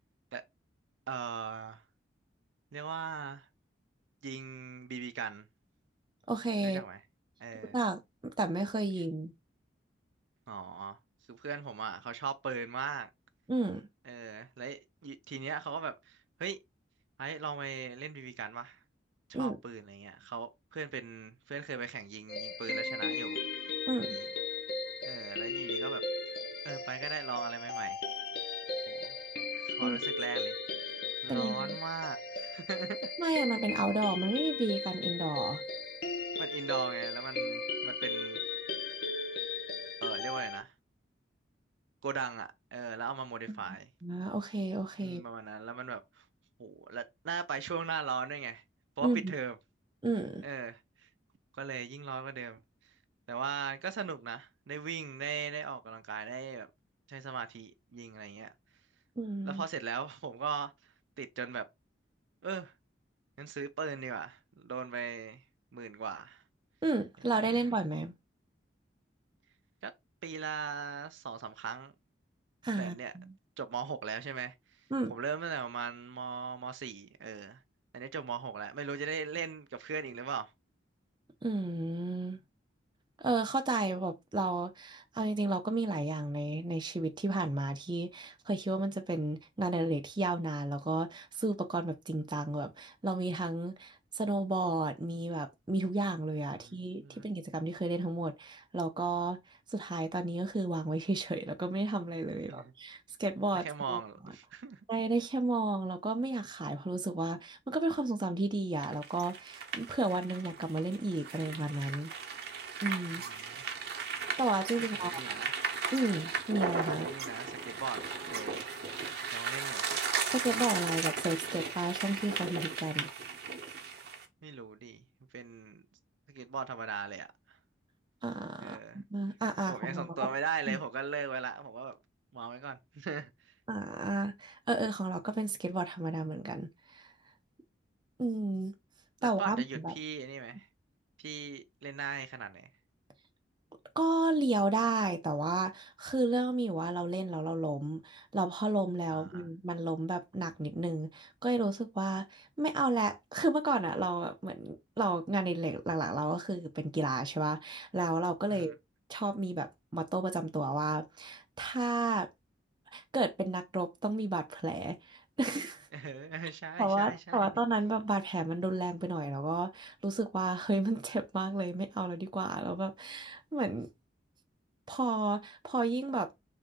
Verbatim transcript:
แต่เอ่อเรียกว่ายิงบีบีกันโอเครู้จักไหมเออรู้จักแต่ไม่เคยยิงอ๋อคือเพื่อนผมอ่ะเขาชอบปืนมากอืมเออแล้วทีเนี้ยเขาก็แบบเฮ้ยไอ้ลองไปเล่นบีบีกันปะชอบปือืมนอะไรเงี้ยเขาเพื่อนเป็นเพื่อนเคยไปแข่งยิงยิงปืนแล้วชนะอยู่อืมอย่างนี้เออแล้วอยู่ดีก็แบบเออไปก็ได้ลองอะไรใหม่ๆโหความรู้สึกอืมแรกเลยร้อเป็นยังไงนมาก ไม่อะมันเป็น outdoor มันไม่มีบีกัน indoor มันอินดอร์ไงแล้วมันมันเป็นเออเรียกว่าอะไรนะโกดังอ่ะเออแล้วเอามาโมดิฟายอ่าโอเคโอเคอืมประมาณนั้นแล้วมันแบบโหแล้วน่าไปช่วงหน้าร้อนด้วยไงเพราะอืมว่าปิดเทอมอืมเออก็เลยยิ่งร้อนกว่าเดิมแต่ว่าก็สนุกนะได้วิ่งได้ได้ออกกำลังกายได้แบบใช้สมาธิยิงอะไรเงี้ยอืแล้วพอเสร็มจแล้วผมก็ติดจนแบบเอองั้นซื้อปืนดีกว่าโดนไปหมื่นกว่าอืมเราได้เล่นบ่อยไหมก็ปีละสองสามครั้งแต่เนี่ยอ่าจบม .หก แล้วใช่ไหมอืมผมเริ่มตั้งแต่ประมาณมม .สี่ เอออันนี้จบม .หก แล้วไม่รู้จะได้เล่นกับเพื่อนอีกหรือเปล่าอืมเออเข้าใจแบบเราเอาจริงๆเราก็มีหลายอย่างในในชีวิตที่ผ่านมาที่เคยคิดว่ามันจะเป็นงานอดิเรกที่ยาวนานแล้วก็ซื้ออุปกรณ์แบบจริงจังแบบเรามีทั้งสโนว์บอร์ดมีแบบมีทุกอย่างเลยอะที่ที่เป็นกิจกรรมที่เคยเล่นทั้งหมดแล้วก็สุดท้ายตอนนี้ก็คือวางไว้เฉยๆแล้วก็ไม่ได้ทำอะไรเลยแบบสเก็ตบอได้ร์ดสโนแค่มอง ว์บอร์ด ได้ได้แค่มองแล้วก็ไม่อยากขายเพราะรู้สึกว่ามันก็เป็นความทรงจำที่ดีอะแล้วก็เผื่อวันหนึ่งอยากกลับมาเล่นอีกอะไรประมาณนั้นอืมอืมแต่ว่าจริงๆแล้วดีนะอืมมีอะไรคะดีนะสเก็ตบอร์ดเออลองเล่นอยู่สเก็ตบอร์ดอะไรแบบเซิร์ฟสเก็ตป้าช่วงที่เขาฮิตกันไม่รู้ดิเป็นสเก็ตบอร์ดธรรมดาเลยอ่ะอ่าเอออ่าอ่าผมยังส่งตัวของเราก็ไม่ได้เลยผมก็เลิกไว้ละผมก็แบบวางไว้ก่อน อ่าเออเออของเราก็เป็นสเก็ตบอร์ดธรรมดาเหมือนกันอืมแต่แล้วก่อว่านจะหยุดแบบพี่นี่ไหมพี่เล่นได้ขนาดไหนก็เลี้ยวได้แต่ว่าคือเรื่องมีอยู่ว่าเราเล่นแล้วเราล้มเราพอล้มแล้วมันอ่ามันล้มแบบหนักนิดนึงก็เลยรู้สึกว่าไม่เอาละคือเมื่อก่อนอะเราแบบเหมือนเรางานในเล็กหลักๆเราก็คือเป็นกีฬาใช่ป่ะแล้วเราก็เลยอืมชอบมีแบบมอตโต้ประจำตัวว่าถ้าเกิดเป็นนักรบต้องมีบาดแผล เออใช่แต่ว่าใช่ใช่แต่ว่าตอนนั้นแบบบาดแผลมันรุนแรงไปหน่อยแล้วก็รู้สึกว่าเฮ้ยมันเจ็บมากเลยไม่เอาแล้วดีกว่าแล้วแบบเหมือนพอพอยิ่งแบบ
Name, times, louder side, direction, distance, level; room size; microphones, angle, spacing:
voice 1, 1.1-1.8 2.7-3.5 4.2-5.4 6.6-7.0 7.4-7.8 10.5-11.0 11.3-13.1 14.1-16.6 17.2-18.8 19.3-23.4 24.0-24.3 25.0-26.0 26.6-28.0 28.9-29.2 29.6-30.6 31.2-33.1 36.4-38.4 40.0-40.7 42.0-43.9 45.0-46.2 46.6-48.6 49.0-49.6 50.4-50.8 51.6-52.6 53.3-56.7 57.1-58.5 59.4-60.7 61.2-61.6 62.4-62.7 63.4-65.4 65.7-66.4 69.8-69.9 70.2-71.9 72.8-73.1 73.6-74.5 75.1-77.6 77.9-80.5 96.5-97.3 102.5-102.7 103.6-104.8 113.2-113.6 114.9-115.5 116.9-118.0 118.3-118.7 119.3-119.9 124.4-125.0 125.3-125.8 126.3-127.3 128.6-129.0 129.6-132.0 132.3-133.3 139.2-140.7 141.2-142.7 149.1-149.5 158.5-158.7 165.9-167.5, right 6 dB, 80° right, 0.4 m, -39 dB
voice 2, 6.3-6.8 7.7-9.3 13.5-13.8 19.3-19.6 23.9-24.2 29.8-30.0 31.3-31.8 33.2-35.6 44.0-45.2 49.0-49.3 50.0-50.5 59.2-59.6 66.8-68.1 72.6-73.3 74.9-75.1 81.4-82.4 83.2-99.4 99.7-104.0 104.9-112.1 112.8-113.2 114.4-115.2 115.9-117.1 120.3-123.1 128.2-130.2 130.7-130.8 133.7-137.1 138.2-138.7 139.2-139.9 144.0-158.7 159.1-162.3 162.9-165.9 166.8-173.9 174.9-176.3, right 2 dB, 25° right, 0.5 m, -32 dB
sound 1, 22.3-40.6, left 4 dB, 55° left, 1.0 m, -36 dB
sound 2, 108.8-124.3, right 5 dB, 55° right, 0.8 m, -36 dB
3.7 x 2.6 x 3.5 m
head